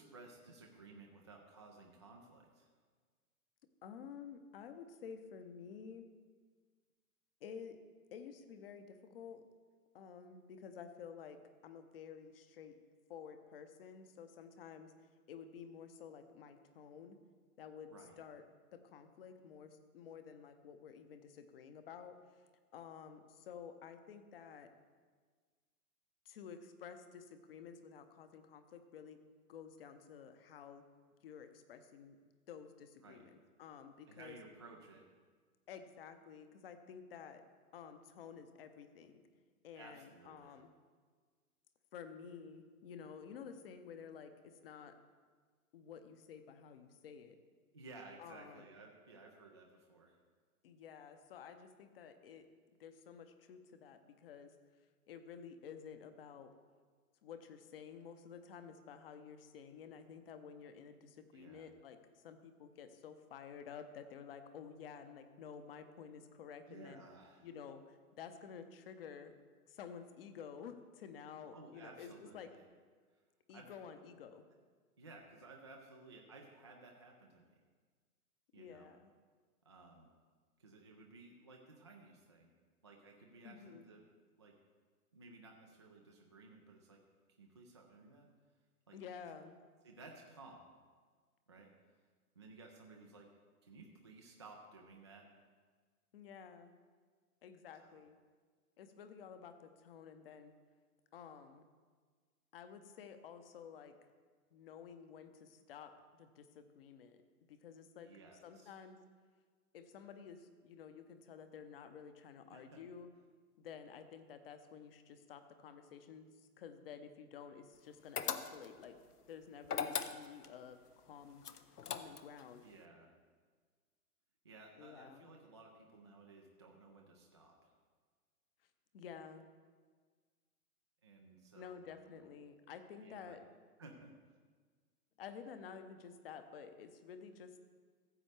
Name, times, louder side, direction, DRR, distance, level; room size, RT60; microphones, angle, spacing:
voice 1, 0.0-2.7 17.9-18.2 33.0-33.2 34.1-35.0 39.7-40.6 47.7-50.2 61.3-61.7 66.7-67.5 71.5-72.6 73.1-73.2 73.5-73.7 75.0-77.6 78.5-78.9 79.6-80.1 80.6-82.5 82.8-84.0 84.4-84.5 85.1-87.0 87.4-88.3 88.9-89.0 89.8-90.7 91.5-91.7 92.4-93.3 93.6-95.3 97.8-98.0 108.0-108.8 112.5-112.8 122.6-123.1 124.4-127.7 131.0-132.3 133.0-133.4 133.8-134.1, right 3 dB, 20° right, 0 dB, 0.4 m, -57 dB
voice 2, 3.8-6.1 7.4-7.8 8.1-9.4 9.9-12.8 13.1-14.9 15.3-17.2 17.6-18.4 18.7-22.2 22.7-24.7 26.2-29.2 29.5-30.8 31.2-32.2 32.5-34.4 35.7-37.4 37.7-39.2 39.6-40.7 41.9-44.9 45.7-47.4 48.2-48.7 50.6-52.5 52.8-54.5 55.1-56.5 57.2-62.0 62.2-67.0 67.4-69.3 69.7-72.5 73.5-74.4 78.5-79.1 83.4-83.9 88.9-89.5 96.1-96.7 97.4-98.2 98.8-100.5 101.1-101.7 102.5-103.9 104.5-107.2 107.5-108.1 108.4-109.0 109.7-113.1 113.6-116.3 116.6-119.0 119.3-121.4 121.8-122.6 124.8-125.3 128.9-129.5 131.6-133.4 135.2-137.6, left 7 dB, 40° left, 9 dB, 0.8 m, -52 dB
sound 1, 118.2-118.8 119.6-120.5 121.4-122.4, left 7 dB, 75° left, 0.8 m, -39 dB
15.0 x 7.9 x 3.3 m, 1.5 s
figure-of-eight pair, 120°, 46 cm